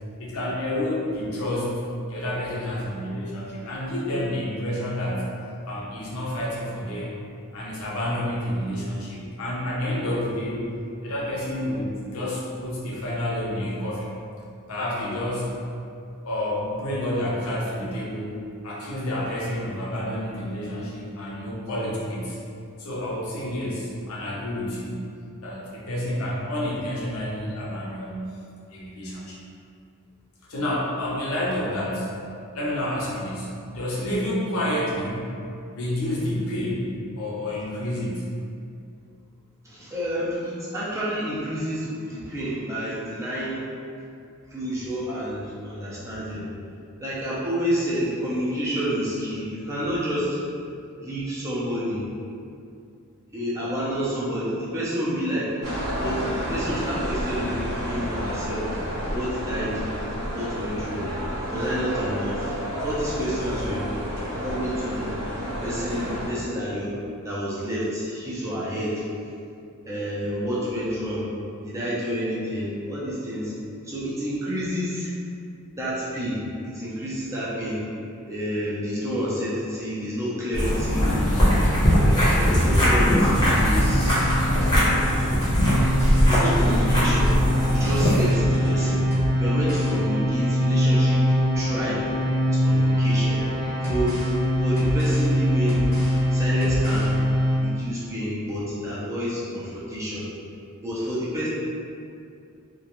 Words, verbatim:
It can erode the trust the other person has in the relationship and give them the impression that um he's not fighting for them and is abandoning the relationship. And at the end of the day, the other person would just put the final nail in the coffin. Perhaps they just uh, bring all their cards to the table, accuse their person of abandoning the relationship, and you know, call it quits. So I would say yes, and I agree with you that a person can unintentionally abandon a relationship. So now, um, in light of that, let me now ask you this: does living quietly reduce the pain or, or increase it? Um, it actually increases the pain by denying closure and understanding. Like I've always said, communication is key. You cannot just leave somebody, eh, abandon somebody. The person will be like, what the person will start questioning him or herself. What did I do? What went wrong? Was I not enough? All these questions will come into the person in this scenario that was left his or her head. Um, what went wrong? Did I do anything? All these things. So it increases that pain. It increases that pain. Um, there's no uncertainty. There's no clarity. Um, there's no clarity. There's there's no communication. You just get to the person. You are meant to communicate. Relationship thrive with communication. So for the person leaving, silence can reduce pain, but it avoids confrontation. But for the person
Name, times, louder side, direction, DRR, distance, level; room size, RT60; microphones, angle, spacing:
voice 1, 0.2-1.7 2.1-5.3 5.6-7.2 7.5-10.7 11.0-14.2 14.7-15.5 16.2-22.4 22.8-25.1 25.4-28.4 28.7-29.4 30.5-32.2 32.5-35.3 35.7-38.3, left 1 dB, 70° left, -6 dB, 0.6 m, -29 dB
voice 2, 39.6-43.7 44.5-46.5 47.0-50.4 51.0-52.1 53.3-55.6 56.0-58.7 59.1-59.9 60.3-61.1 61.5-62.5 62.8-63.9 64.4-65.2 65.6-66.9 67.2-69.0 69.8-71.3 71.6-73.6 73.8-75.1 75.8-77.9 78.3-81.1 81.9-84.2 84.7-85.0 86.3-87.3 87.7-89.1 89.4-91.2 91.5-92.0 92.4-93.4 93.8-94.2 94.6-95.9 96.3-97.2 97.6-100.3 100.8-101.5, equal, 15° right, -9 dB, 0.4 m, -29 dB
sound 1, 55.6-66.3, equal, 70° right, 0.7 m, -30 dB
sound 2, 80.5-88.3, equal, 20° left, 0.7 m, -20 dB
sound 3, 82.8-97.5, equal, 30° right, 0.8 m, -23 dB
2.4 x 2.2 x 2.9 m, 2.5 s
head